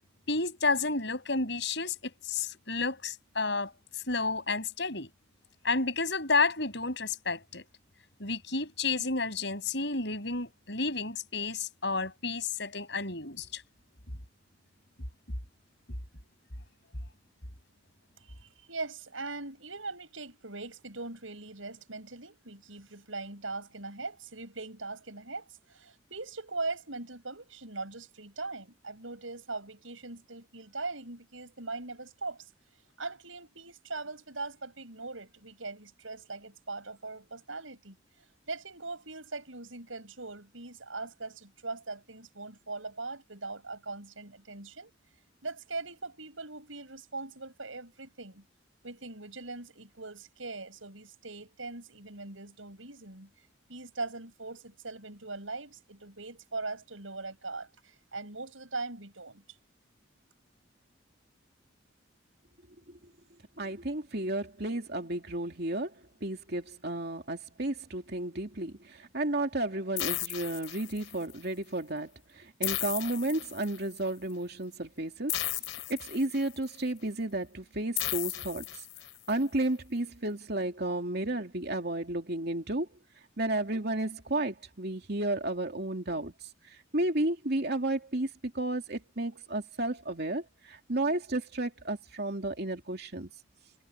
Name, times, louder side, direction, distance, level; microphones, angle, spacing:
voice 1, 0.3-3.7 4.1-5.1 5.6-7.6 8.2-13.6, left 3 dB, 60° left, 7.5 m, -31 dB
voice 2, 18.4-32.5 33.0-38.0 38.5-44.9 45.4-48.4 48.8-53.3 53.7-59.6, right 3 dB, 80° right, 7.3 m, -40 dB
voice 3, 63.6-65.9 66.2-75.4 75.9-78.8 79.3-82.9 83.4-86.3 86.7-93.3, right 2 dB, 55° right, 2.8 m, -32 dB
sound 1, 70.0-71.3 72.6-74.0 75.3-76.7 78.0-79.3, left 14 dB, 75° left, 3.4 m, -35 dB
head